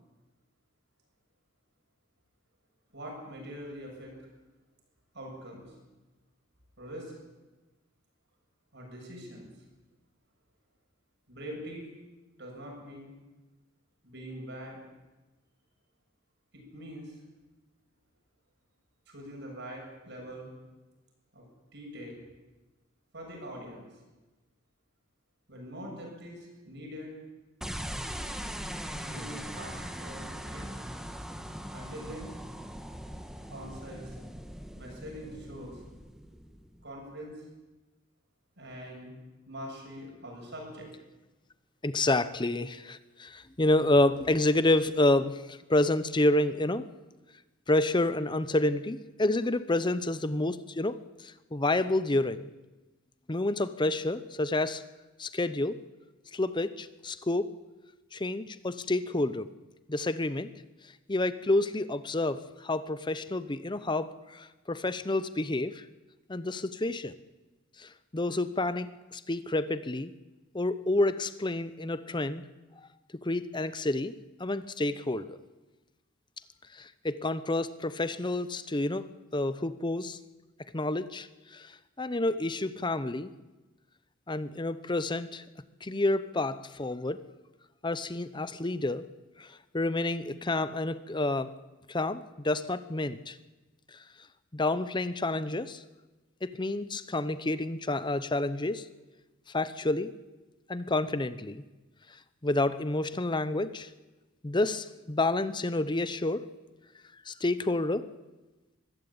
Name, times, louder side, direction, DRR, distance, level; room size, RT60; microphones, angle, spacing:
voice 1, 2.9-4.1 5.1-5.7 6.8-7.1 8.7-9.5 11.3-11.9 12.4-13.1 14.0-14.8 16.5-17.2 19.1-20.5 21.3-21.5 21.7-22.2 23.1-23.9 25.5-27.1 28.8-30.7 31.7-32.3 33.5-34.1 34.8-35.8 36.8-37.4 38.6-39.1 39.5-40.9, equal, 60° right, -1 dB, 7.6 m, -43 dB
sound 1, 27.6-37.0, equal, 5° right, 1.4 m, -40 dB
voice 2, 41.8-46.9 47.7-51.0 51.5-52.5 53.3-54.8 55.2-55.8 56.3-57.5 58.1-59.5 59.9-60.5 61.1-65.8 66.3-67.1 67.8-70.1 70.5-72.4 73.2-74.1 74.4-75.4 76.7-79.0 79.3-80.2 80.7-81.3 81.5-81.7 82.0-83.3 84.3-85.4 85.8-87.2 87.8-89.1 89.4-89.5 89.7-91.5 91.9-93.4 94.5-95.8 96.4-98.9 99.5-100.1 100.7-101.6 102.4-103.9 104.4-106.5 107.3-108.1, left 2 dB, 25° left, 13 dB, 0.8 m, -29 dB
23.5 x 15.0 x 8.8 m, 1.1 s
head